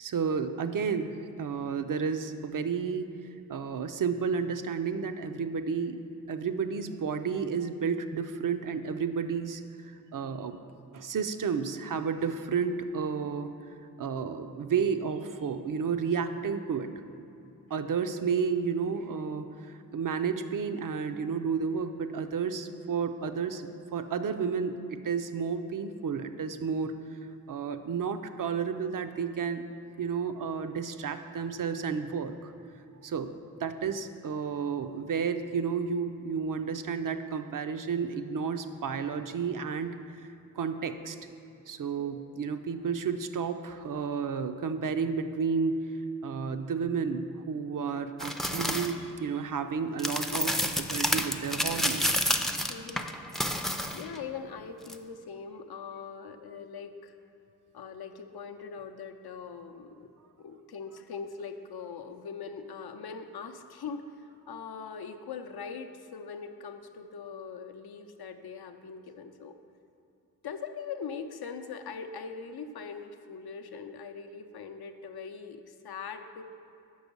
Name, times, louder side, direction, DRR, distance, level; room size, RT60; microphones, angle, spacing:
voice 1, 0.0-3.1 3.5-6.0 6.3-10.6 10.9-13.5 14.0-16.9 17.7-27.0 27.5-29.7 30.0-32.5 33.0-33.3 33.6-40.0 40.5-41.2 41.7-45.9 46.2-52.5, right 6 dB, 55° right, 8 dB, 0.5 m, -31 dB
sound 1, 48.2-48.9 50.0-54.2 54.9-55.0, equal, ahead, 0.4 m, -29 dB
voice 2, 52.7-53.1 53.9-57.1 57.7-60.1 60.4-69.5 70.4-76.4, left 5 dB, 75° left, 6 dB, 0.5 m, -41 dB
6.1 x 4.8 x 5.3 m, 2.7 s
cardioid pair, 45°, 39 cm